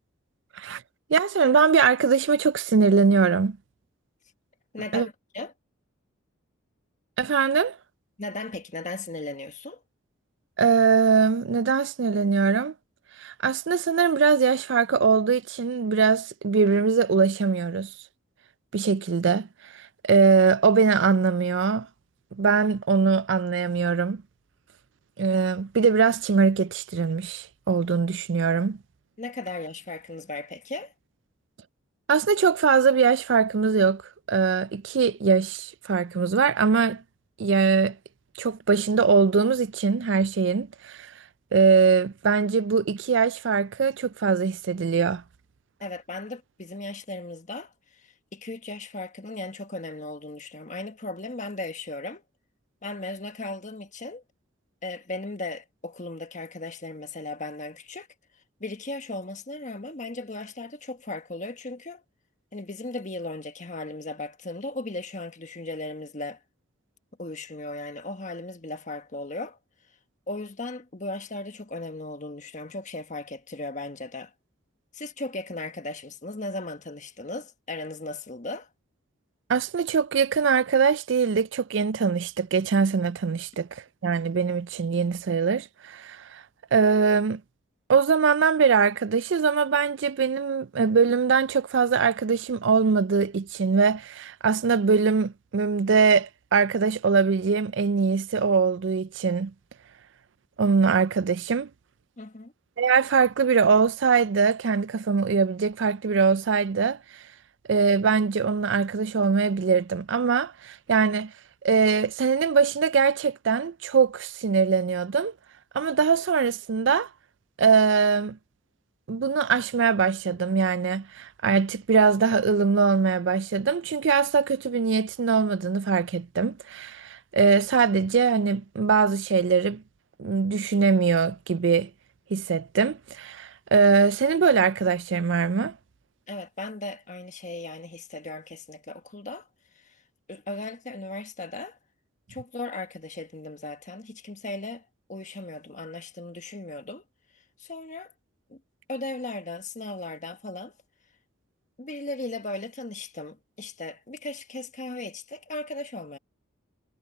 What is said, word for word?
Yasemin, ben bir arkadaşıma çok sinirleniyorum. Neden E- peki? Efendim? Neden peki? Neden sinirleniyorsun? Ee, Neden sinirleniyorum? Aslında sanırım biraz yaş farkı olduğu için biraz birbirimize ulaşamıyoruz bir şekilde. Ee, o beni anlamıyor. Ben onu anlayamıyorum. Ee, bir de biraz şımarık yetiştirilmiş olduğunu düşünüyorum. Ne kadar yaş farkınız var peki? Aslında çok fazla bir yaş farkımız yok. Ee, iki yaş farkımız var ama ya, çok başında olduğumuz için her şeyin e, bence bu iki yaş farkı çok fazla hissediliyor. Evet, ben de bizim yaşlarımızda iki üç yaş farkının yani çok önemli olduğunu düşünüyorum. Aynı problemi ben de yaşıyorum. Ben mezuna kaldığım için e, benim de okulumdaki arkadaşlarım mesela benden küçük. Bir iki yaş olmasına rağmen bence bu yaşlarda çok fark oluyor. Çünkü hani bizim de bir yıl önceki halimize baktığımda o bile şu anki düşüncelerimizle uyuşmuyor yani. O halimiz bile farklı oluyor. O yüzden bu yaşlarda çok önemli olduğunu düşünüyorum. Çok şey fark ettiriyor bence de. Siz çok yakın arkadaş mısınız? Ne zaman tanıştınız? Aranız nasıldı? Aslında çok yakın arkadaş değildik. Çok yeni tanıştık. Geçen sene tanıştık. Yani benim için yeni sayılır. Ee, O zamandan beri arkadaşız ama bence benim e, bölümden çok fazla arkadaşım olmadığı için ve aslında bölümümde arkadaş olabileceğim en iyisi o olduğu için onunla arkadaşım. Hı hı. Eğer farklı biri olsaydı, kendi kafama uyabilecek farklı biri olsaydı, e, bence onunla arkadaş olmayabilirdim. Ama yani e, senenin başında gerçekten çok sinirleniyordum. Ama daha sonrasında e, bunu aşmaya başladım. Yani artık biraz daha ılımlı olmaya başladım. Çünkü asla kötü bir niyetin olmadığını fark ettim. E, sadece hani bazı şeyleri düşünemiyor gibi hissettim. Ee, senin böyle arkadaşların var mı? Evet, ben de aynı şeyi yani hissediyorum kesinlikle okulda. Ö- Özellikle üniversitede çok zor arkadaş edindim zaten. Hiç kimseyle uyuşamıyordum, anlaştığımı düşünmüyordum. Sonra ödevlerden, sınavlardan falan birileriyle böyle tanıştım. İşte birkaç kez kahve içtik, arkadaş olmaya.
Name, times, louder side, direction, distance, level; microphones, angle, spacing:
voice 1, 1.1-3.6 4.9-5.1 7.2-7.8 10.6-12.7 13.2-17.9 18.7-19.5 20.0-21.9 22.4-24.2 25.2-28.8 32.1-34.0 34.3-37.0 37.4-38.0 38.4-41.0 41.5-45.2 79.5-86.4 86.7-87.4 87.9-99.5 100.6-101.7 102.8-107.0 107.7-111.3 111.6-115.3 115.7-117.1 117.6-118.4 119.1-129.8 130.2-131.9 132.3-135.7, right 5 dB, 60° right, 0.4 m, -22 dB
voice 2, 4.7-5.5 8.2-9.8 29.2-30.9 45.8-52.2 52.8-54.2 54.8-58.1 58.6-62.0 62.5-66.4 67.2-69.6 70.3-74.3 74.9-78.7 102.2-102.5 136.3-139.5 139.7-140.0 140.3-141.8 142.3-147.0 147.6-148.1 148.5-148.6 148.9-150.7 151.8-156.2, left 2 dB, 35° left, 1.4 m, -36 dB
head